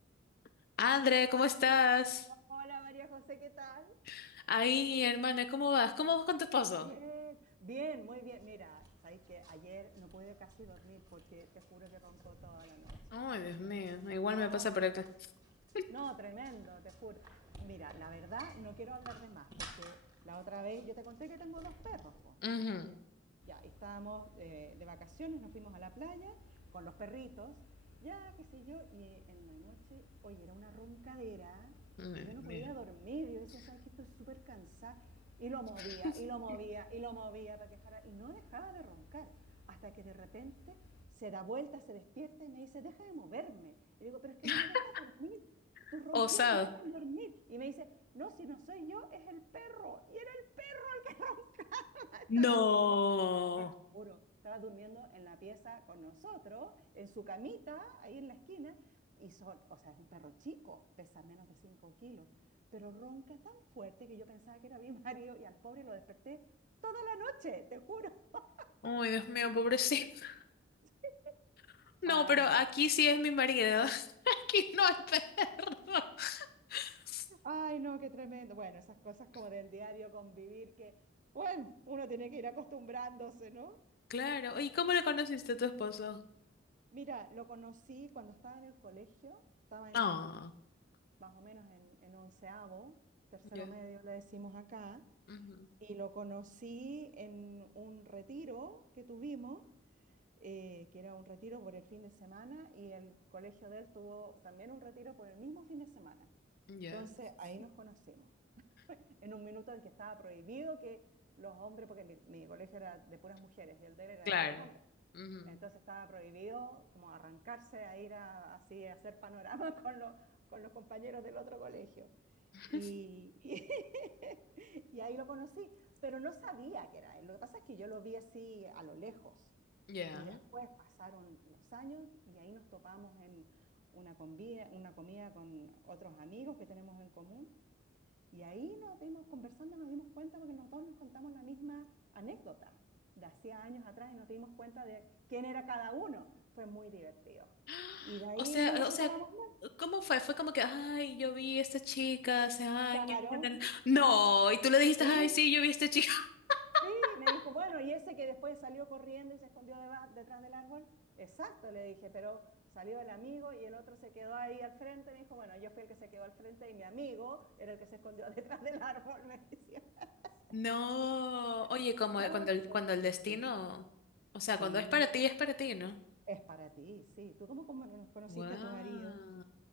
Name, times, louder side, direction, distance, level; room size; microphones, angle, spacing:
voice 1, 0.8-2.3 4.1-6.9 13.1-15.0 15.7-15.8 22.4-22.9 32.0-32.6 44.4-44.8 46.1-46.7 52.3-53.7 68.8-70.4 72.0-77.2 84.1-86.2 89.9-90.5 93.5-93.7 95.3-95.7 106.7-107.0 114.3-114.7 115.1-115.6 122.5-122.8 129.9-130.4 147.7-149.1 149.8-156.3 156.7-156.8 170.5-173.8 174.3-176.0 178.3-179.4, left 5 dB, 55° left, 0.5 m, -32 dB
voice 2, 2.5-4.0 6.8-13.7 14.3-14.8 15.9-20.0 20.2-22.4 22.8-23.0 23.4-26.4 26.7-27.6 28.0-31.8 32.2-35.0 35.4-39.3 39.7-40.8 41.2-45.4 45.9-52.8 53.6-54.2 54.4-58.8 59.2-62.3 62.7-66.4 66.8-68.7 71.0-71.1 72.1-72.5 77.3-81.0 81.3-83.8 86.9-89.4 89.7-90.3 91.2-93.0 93.3-95.0 95.8-99.6 100.4-106.3 106.9-108.3 108.9-111.0 111.4-114.7 115.5-122.1 122.7-125.7 126.0-129.4 130.1-133.5 133.9-137.5 138.3-142.7 143.2-146.3 146.6-147.5 148.0-149.5 152.9-153.5 155.0-155.3 156.8-160.9 161.2-162.4 162.8-170.3 172.2-173.4 174.6-175.1 176.3-179.2, right 4 dB, 45° right, 0.6 m, -46 dB
sound 1, 8.3-22.2, right 1 dB, 20° right, 2.0 m, -56 dB
sound 2, 23.4-41.1, left 2 dB, 70° left, 2.0 m, -60 dB
9.5 x 8.6 x 7.2 m
head